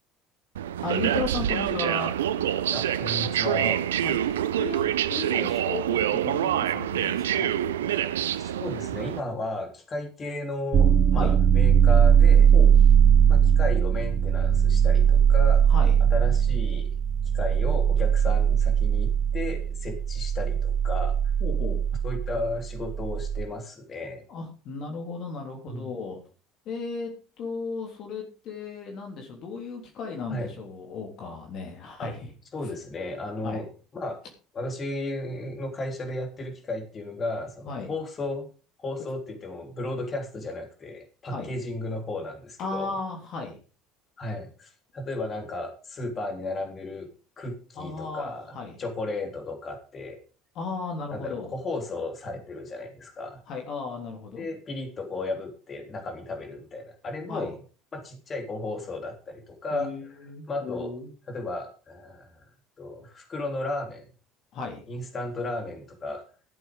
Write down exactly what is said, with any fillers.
The next downtown local six train to Brooklyn Bridge City Hall will arrive in two minutes. そうですね。今は機械系の、まあ、メーカーで、まあ、機械をメンテナンスしたりとか、はい、新しい機械をお客さん先に行って設置したりとか、ほうほう、そういった仕事をしてますね。あ、なるほどなるほど。えーっと、それって何でしょう、どういう機械なんでしょうかね。はあ、い。そうですね。あはの、い。まあ、私の会社でやってる機械っていうのが、そのはい。放送、放送って言っても、ブロードキャストじゃなくて、パッはい。ケージングの方なんですけど、ああ、はい。はい。例えばなんか、スーパーに並んでるクッキーとああ、か、はい。チョコレートとかって、ああ、なるなんほだろう、個ど。包装されてるじゃないですか。はい。ああ、なるほど。で、ピリッとこう破って中身食べるみたいな。あれはい。の、まあ、ちっちゃい個包装だったりとへか、え。まあ、あと、例えば、あーっと袋のラーメン、はい。インスタントラーメンとか、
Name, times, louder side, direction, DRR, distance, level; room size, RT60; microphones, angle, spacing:
sound 1, 0.5-9.2, right 11 dB, 75° right, 0.6 m, -26 dB
voice 1, 0.8-2.3 4.0-4.8 5.1-7.5 11.1-11.3 12.5-12.8 15.7-16.0 21.4-21.8 24.3-26.2 26.6-27.1 27.4-32.3 32.6-32.7 33.4-33.7 37.6-37.9 41.3-41.5 42.6-43.6 47.8-48.7 50.5-51.5 53.5-54.5 57.3-57.5 59.7-61.1 64.5-64.8, left 4 dB, 50° left, 2 dB, 3.3 m, -35 dB
voice 2, 2.7-3.8 8.4-12.5 13.3-15.7 16.1-16.9 17.3-21.1 22.0-24.2 25.7-25.9 30.3-30.5 32.0-32.1 32.5-33.7 33.9-34.2 34.5-38.5 38.8-42.9 44.2-47.1 47.4-50.2 51.1-53.4 54.4-57.6 57.9-59.9 60.5-60.9 61.3-62.4 62.8-64.1 64.9-66.2, left 2 dB, 35° left, 4 dB, 3.5 m, -34 dB
sound 2, 10.7-23.5, right 8 dB, 45° right, 0.9 m, -20 dB
14.5 x 8.0 x 5.2 m, 0.37 s
figure-of-eight pair, 65°, 0 cm